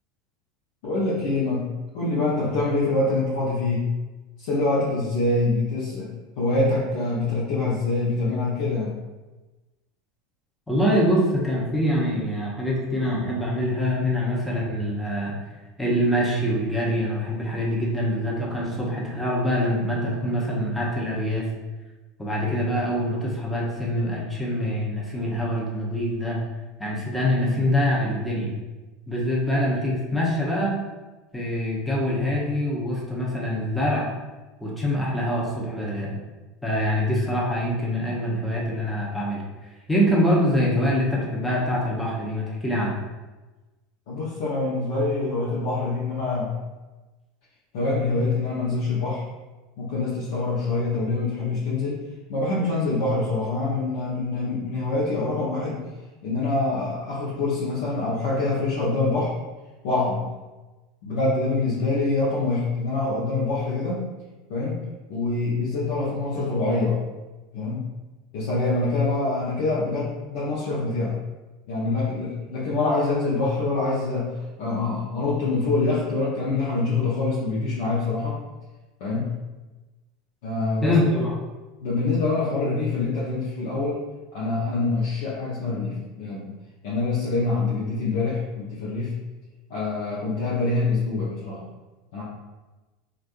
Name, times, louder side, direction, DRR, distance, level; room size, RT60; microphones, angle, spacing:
voice 1, 0.8-1.7 1.9-3.9 4.4-6.1 6.4-9.0 44.1-46.5 47.7-49.2 49.8-52.0 52.3-55.8 56.2-59.3 59.8-60.2 61.0-64.0 64.5-67.0 67.5-67.9 68.3-71.1 71.7-78.4 79.0-79.3 80.4-81.2 81.8-84.0 84.3-86.4 86.8-89.1 89.7-91.6 92.1-92.2, left 3 dB, 70° left, -8 dB, 0.8 m, -25 dB
voice 2, 10.7-15.4 15.8-21.5 22.2-26.4 26.8-28.5 29.1-30.7 31.3-34.1 34.6-36.1 36.6-42.9 80.8-81.3, equal, 5° left, -5 dB, 0.9 m, -24 dB
3.3 x 2.4 x 2.6 m, 1.2 s
hypercardioid pair, 95°, 0 cm